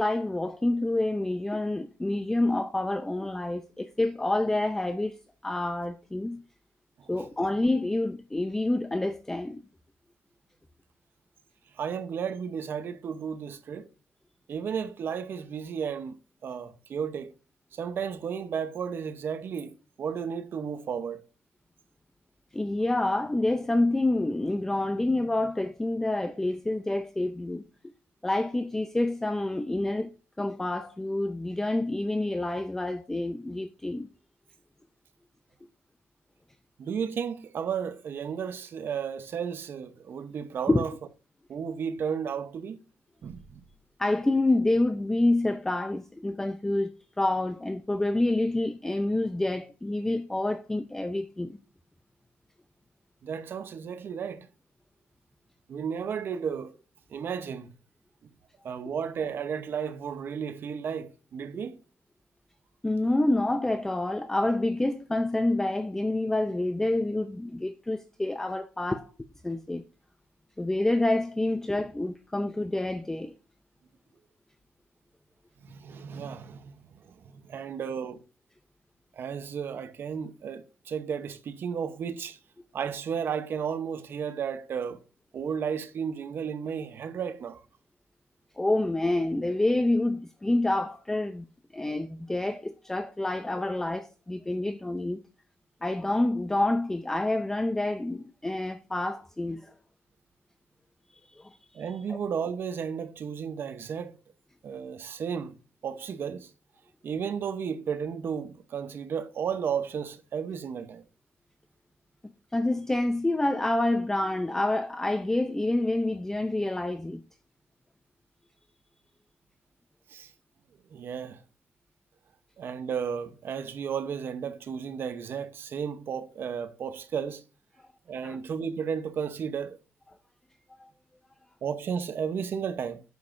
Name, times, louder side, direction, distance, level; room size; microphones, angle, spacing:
voice 1, 0.0-5.2 5.4-6.4 7.1-9.6 22.5-27.6 28.2-34.1 40.7-40.8 44.0-51.6 62.8-69.1 69.4-69.8 70.6-73.3 88.6-91.5 91.7-95.2 95.8-99.7 101.3-101.6 112.5-117.2 128.2-128.4 130.8-130.9, left 2 dB, 10° left, 0.4 m, -28 dB
voice 2, 11.7-13.9 14.5-16.2 16.4-17.3 17.7-21.2 36.8-40.9 41.5-42.8 43.2-43.6 53.2-54.5 55.7-56.8 57.1-57.7 58.6-61.8 75.6-78.2 79.1-82.4 82.7-85.0 85.3-87.6 101.7-104.2 104.6-105.6 105.8-106.5 107.0-111.0 120.1-120.3 120.9-121.4 122.6-127.4 128.1-129.8 131.6-133.0, right 7 dB, 50° right, 0.7 m, -33 dB
9.1 x 6.9 x 2.5 m
cardioid pair, 120°, 5 cm